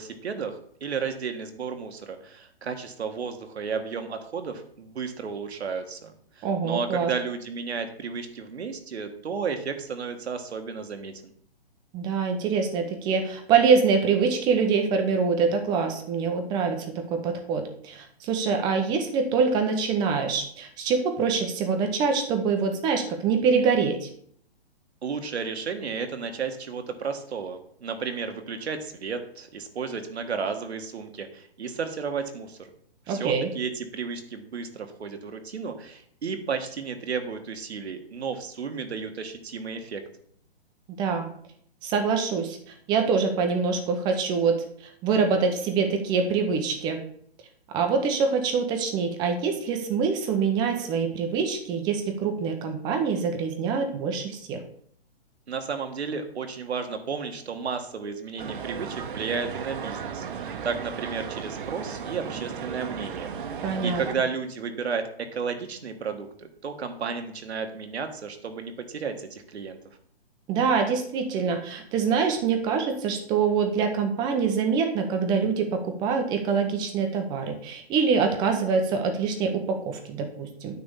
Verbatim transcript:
велосипедах или раздельный сбор мусора, качество воздуха и объем отходов быстро улучшаются. Ну Ого, а когда класс. люди меняют привычки вместе, то эффект становится особенно заметен. Да, интересные такие полезные привычки людей формируют. Это класс. Мне вот нравится такой подход. Слушай, а если только начинаешь, с чего проще всего начать, чтобы, вот знаешь, как не перегореть? Лучшее решение– это начать с чего-то простого. Например, выключать свет, использовать многоразовые сумки и сортировать мусор. Все-таки Окей. эти привычки быстро входят в рутину и почти не требуют усилий, но в сумме дают ощутимый эффект. Да, соглашусь. Я тоже понемножку хочу вот выработать в себе такие привычки. А вот еще хочу уточнить, а есть ли смысл менять свои привычки, если крупные компании загрязняют больше всех? На самом деле очень важно помнить, что массовые изменения привычек влияют и на бизнес. Так, например, через спрос и общественное мнение. И когда Понятно. люди выбирают экологичные продукты, то компании начинают меняться, чтобы не потерять этих клиентов. Да, действительно. Ты знаешь, мне кажется, что вот для компаний заметно, когда люди покупают экологичные товары или отказываются от лишней упаковки, допустим.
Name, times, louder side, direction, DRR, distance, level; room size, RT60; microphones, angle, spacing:
voice 1, 0.0-11.3 25.0-32.7 33.1-40.0 55.5-69.8, right 5 dB, 85° right, 7 dB, 1.5 m, -33 dB
voice 2, 6.4-7.1 11.9-24.1 33.1-33.5 41.0-41.3 41.8-42.6 42.9-44.6 45.0-47.0 47.7-54.6 63.6-64.0 70.5-80.8, right 5 dB, 15° right, 5 dB, 0.7 m, -25 dB
sound 1, 58.4-64.1, right 7 dB, 55° right, 1.0 m, -35 dB
9.6 x 3.5 x 6.8 m, 0.64 s
hypercardioid pair, 155°, 31 cm